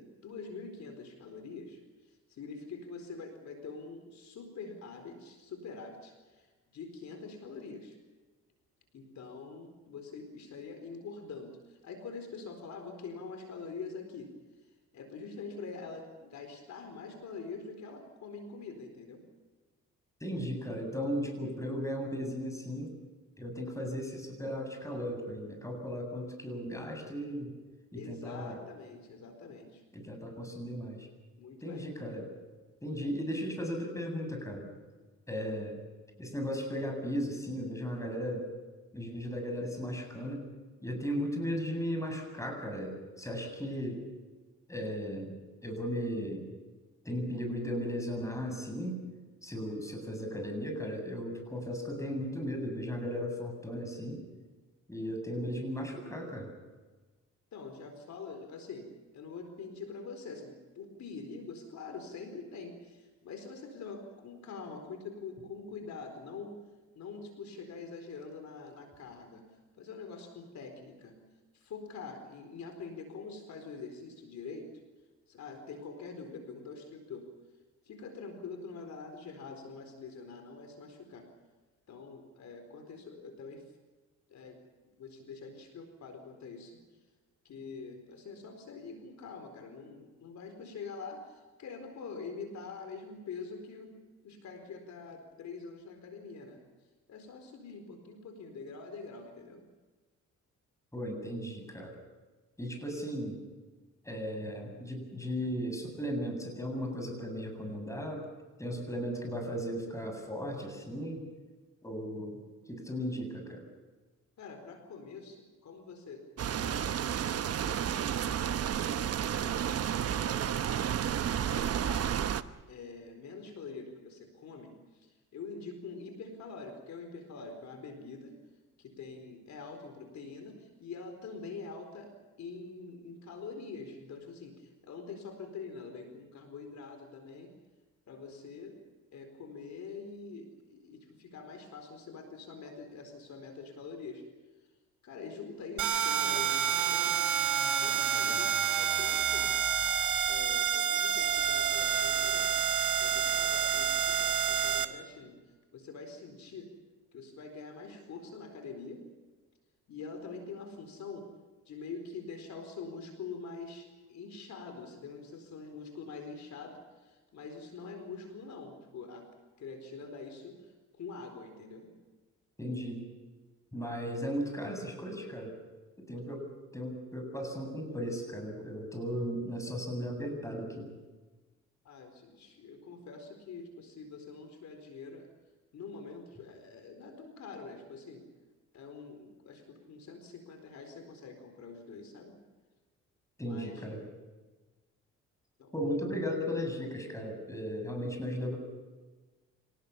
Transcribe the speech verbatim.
duas mil e quinhentas calorias, significa que você vai, vai ter um superávit, superávit de quinhentas calorias. Então, você estaria engordando. Aí quando esse pessoal fala, ah, vou queimar umas calorias aqui, é justamente para ela gastar mais calorias do que ela come em comida, entendeu? Entendi, cara. Então, tipo, para eu ganhar um pezinho assim, eu tenho que fazer esse superávit calórico aí, né? Calcular quanto que eu gasto e, e tentar... Exatamente, exatamente. E tentar consumir mais. Muito Entendi, bem. cara. Entendi. E deixa eu te fazer outra pergunta, cara. É, esse negócio de pegar peso, assim, eu vejo uma galera... os vídeos da galera se machucando, e eu tenho muito medo de me machucar, cara. Você acha que é, eu vou me... tem perigo de eu me lesionar, assim, se eu, se eu fazer academia, cara? Eu confesso que eu tenho muito medo, eu vejo uma galera fortona, assim, e eu tenho medo de me machucar, cara. Então, já fala, assim, eu não vou mentir pra vocês, o perigos, claro, sempre tem, mas se você fizer com calma, com, com cuidado, não... não tipo, chegar exagerando na, na carga, fazer um negócio com técnica, focar em, em aprender como se faz o exercício direito, sabe? Tem qualquer dúvida, pergunta ao instrutor. Fica tranquilo que não vai dar nada de errado, você não vai se lesionar, não vai se machucar. Então, é, quanto a isso, eu também é, vou te deixar despreocupado quanto a isso. Que, assim, é só você ir com calma, cara. Não, não vai tipo, chegar lá querendo pô, imitar o mesmo peso que os caras que já estão há três anos na academia, né? É só subir um pouquinho, um pouquinho, degrau a degrau, entendeu? Pô, entendi, cara. E tipo assim, é, de, de suplemento, você tem alguma coisa pra me recomendar? Tem um suplemento que vai fazer eu ficar forte, assim? Ou o que que tu me indica, cara? Cara, pra começo, como você... É, menos caloria do que você come, eu indico um hipercalórico. O que é um hipercalórico? É uma bebida que tem, é alta em proteína e ela também é alta em, em calorias. Então, tipo assim, ela não tem só proteína, ela vem com carboidrato também para você é, comer e, e tipo, ficar mais fácil você bater sua meta, essa sua meta de calorias. Cara, e junta isso... você vai sentir que você vai ganhar mais força na academia e ela também tem uma função de meio que deixar o seu músculo mais inchado. Você tem uma sensação de músculo mais inchado, mas isso não é músculo não. Tipo, a creatina dá isso com água, entendeu? Entendi. Mas é muito caro essas coisas, cara. Eu tenho, tenho preocupação com o preço, cara. Eu tô na situação meio apertada aqui. Ah, eu confesso que tipo, se você não tiver dinheiro... No momento, é, não é tão caro, né? Tipo assim, é um, acho que com cento e cinquenta reais você consegue comprar os dois, sabe? Entendi, Mas... cara. Então... Pô, muito obrigado pelas dicas, cara. É, realmente me ajudou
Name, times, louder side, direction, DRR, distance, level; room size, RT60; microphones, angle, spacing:
voice 1, 0.0-6.5 6.7-8.0 8.9-14.3 14.9-19.2 27.9-29.8 31.4-31.8 57.5-66.6 66.9-69.4 69.8-71.2 71.5-74.7 75.3-77.3 77.8-81.3 81.9-83.6 84.3-86.8 87.4-93.9 94.2-96.6 97.1-99.6 114.4-117.0 117.3-119.6 120.1-120.5 121.4-122.1 122.7-128.3 128.8-132.1 132.4-137.5 138.1-138.8 139.1-144.3 145.0-147.2 147.8-149.6 150.3-152.5 153.0-155.4 155.7-156.7 157.1-159.0 159.9-161.3 161.7-169.3 169.6-171.9 181.8-185.3 185.7-188.3 188.7-192.3 193.5-193.9 195.6-195.7, left 4 dB, 65° left, 6 dB, 4.3 m, -45 dB
voice 2, 20.2-22.9 23.4-27.5 27.9-28.6 29.9-31.1 31.6-32.3 32.8-34.7 35.3-35.8 36.2-38.5 38.9-40.5 40.8-44.0 44.7-45.3 45.6-46.5 47.0-49.0 49.4-54.2 54.9-56.5 100.9-101.9 102.6-103.4 104.0-108.3 108.6-111.2 111.8-112.4 112.7-113.7 172.6-173.1 173.7-175.6 176.1-176.5 176.7-180.9 193.4-194.0 195.7-198.6, equal, 10° left, 3 dB, 7.8 m, -36 dB
sound 1, 116.4-122.4, right 9 dB, 55° right, 1.0 m, -31 dB
sound 2, 145.8-154.9, right 8 dB, 75° right, 1.7 m, -28 dB
27.0 x 19.0 x 7.1 m, 1.3 s
cardioid pair, 90°, 30 cm